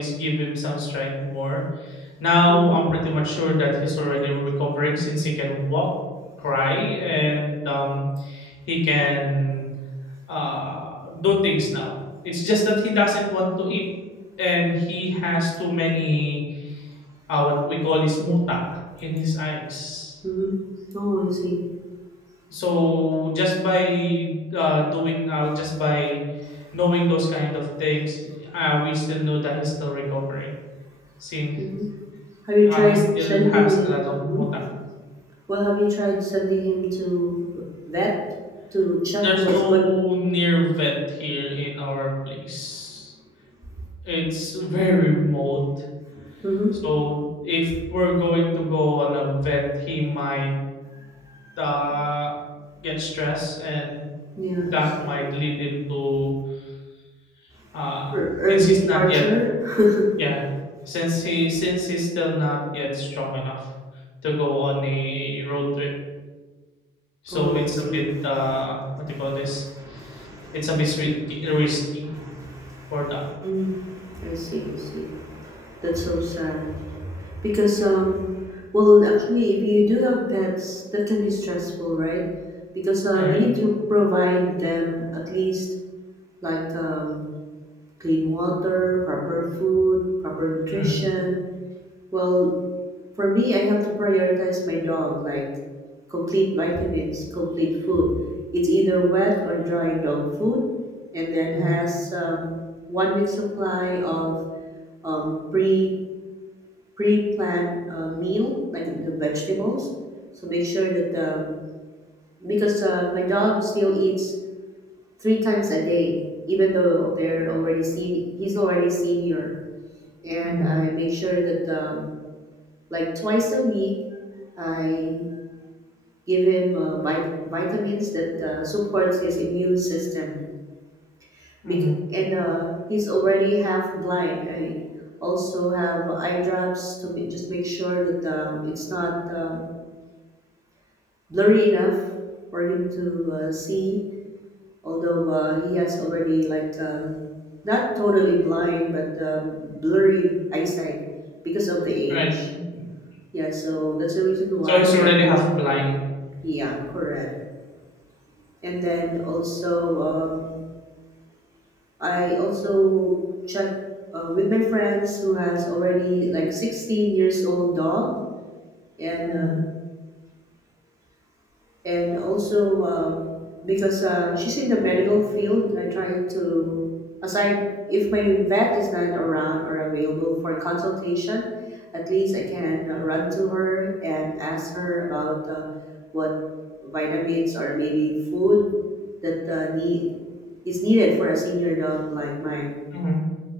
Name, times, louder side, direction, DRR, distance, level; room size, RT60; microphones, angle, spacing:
voice 1, 0.0-5.9 6.4-9.7 10.3-12.0 12.2-13.8 14.4-16.8 17.3-20.2 22.5-26.2 26.7-30.5 31.2-31.6 32.6-34.4 39.2-43.2 44.0-45.8 46.8-50.5 51.6-52.3 52.8-54.1 54.6-56.3 57.7-58.1 58.5-59.2 60.2-60.4 60.9-63.6 64.2-65.9 67.2-69.6 69.9-70.2 70.5-72.1 72.9-73.2 83.1-83.4 90.7-91.0 101.5-101.8 120.4-120.7 131.6-132.0 152.1-152.8 154.6-156.0 169.3-169.5 192.9-193.2, left 1 dB, 80° left, -2 dB, 0.7 m, -23 dB
voice 2, 12.5-13.0 15.1-15.3 20.2-20.5 20.9-21.6 26.6-26.8 31.6-31.9 32.4-33.9 34.3-34.4 35.5-38.1 38.7-39.9 46.4-46.8 50.9-51.0 51.3-51.6 54.4-55.2 58.1-60.1 60.8-60.9 67.3-68.1 68.5-68.6 69.0-70.7 71.5-82.2 82.8-85.7 86.4-87.3 88.0-91.4 92.1-92.5 93.2-95.4 96.1-98.1 98.5-100.6 101.1-102.6 102.9-104.4 105.0-105.9 107.0-109.9 110.4-111.6 112.4-114.3 115.2-116.2 116.5-119.5 120.2-122.1 122.9-123.9 124.6-125.4 126.3-130.4 131.3-134.7 135.2-139.7 141.3-142.1 142.5-144.0 144.8-147.2 147.6-150.9 151.4-152.5 153.3-155.3 156.4-157.3 158.6-160.6 162.0-163.2 163.5-163.7 164.1-168.2 169.0-169.6 171.8-173.3 173.6-176.9 177.2-181.4 181.7-185.6 186.1-186.3 186.8-188.7 189.2-190.2 190.6-192.8, equal, 15° right, -3 dB, 0.8 m, -23 dB
3.9 x 2.2 x 2.4 m, 1.3 s
cardioid pair, 90°, 20 cm